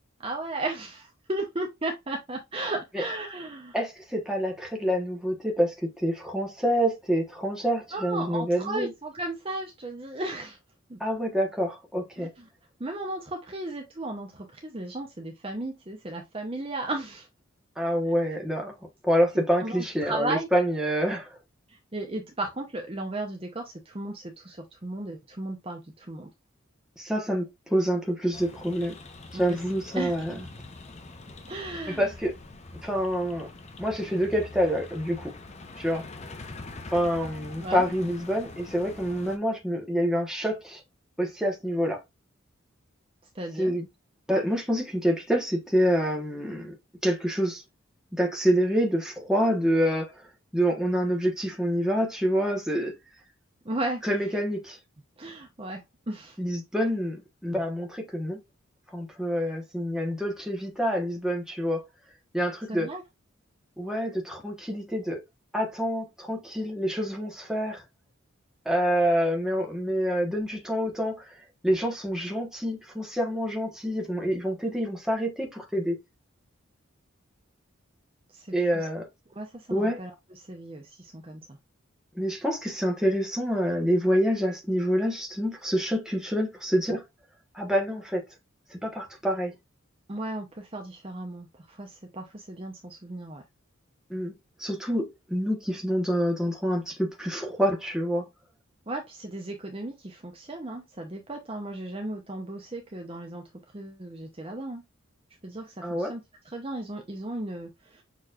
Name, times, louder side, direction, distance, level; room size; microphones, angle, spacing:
voice 1, 0.2-3.8 7.9-10.6 10.9-11.0 12.2-12.5 12.8-17.3 19.3-20.5 21.7-26.3 29.3-29.6 29.9-30.3 31.5-32.1 37.6-37.9 43.3-43.8 53.6-54.1 55.2-56.4 62.7-63.0 78.3-78.9 79.3-81.6 90.1-93.4 98.9-103.5 103.7-104.8 105.4-108.0, right 2 dB, 25° right, 0.7 m, -35 dB
voice 2, 3.7-8.9 11.0-12.3 17.8-18.7 19.0-21.4 27.0-29.0 29.3-30.3 31.9-32.3 32.8-33.5 33.8-35.3 35.8-36.0 36.9-40.8 41.2-42.0 43.6-43.9 44.3-46.7 47.0-47.6 48.1-50.2 50.5-52.9 54.0-54.8 56.4-58.4 58.9-61.8 62.3-62.9 63.8-65.2 65.5-67.8 68.6-71.4 71.6-76.0 78.5-79.0 79.7-80.0 82.2-87.0 87.5-88.2 88.7-89.5 94.1-94.3 94.6-98.3 105.8-106.1, equal, 5° right, 1.2 m, -27 dB
sound 1, 28.3-39.4, left 2 dB, 30° left, 0.7 m, -44 dB
6.6 x 3.1 x 2.4 m
head